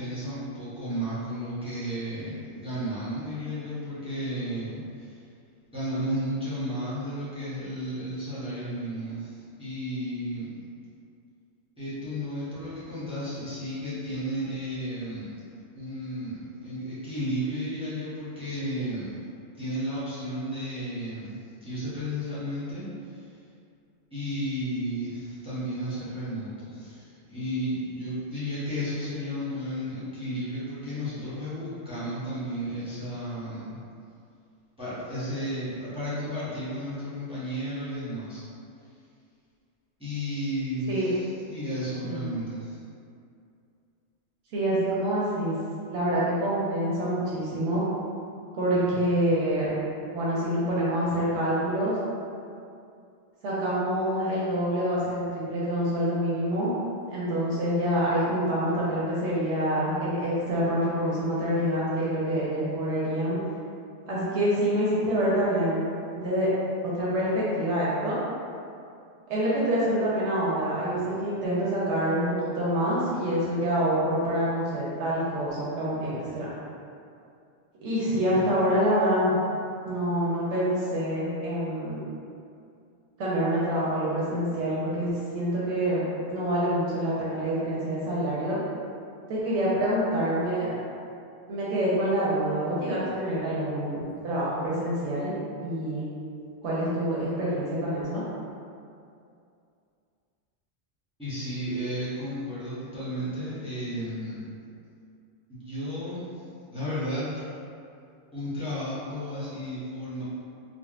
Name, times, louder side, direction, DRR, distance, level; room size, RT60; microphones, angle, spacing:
voice 1, 0.0-5.2 5.7-10.5 11.8-15.3 15.7-19.1 19.6-23.2 24.1-33.8 34.8-38.4 40.0-42.8 101.2-104.4 105.5-106.2 106.7-107.4 108.3-110.2, equal, 5° right, -12 dB, 0.7 m, -33 dB
voice 2, 42.0-42.4 44.5-45.5 45.9-47.8 48.5-49.7 50.1-52.0 53.4-56.8 57.1-63.4 64.1-65.8 66.2-66.5 66.9-68.2 69.3-76.5 77.8-79.4 79.9-82.0 83.2-88.6 89.3-90.8 91.5-95.3 95.6-96.1 96.6-98.2, equal, 85° right, -8 dB, 0.9 m, -26 dB
3.6 x 2.1 x 2.3 m, 2.5 s
omnidirectional pair, 1.1 m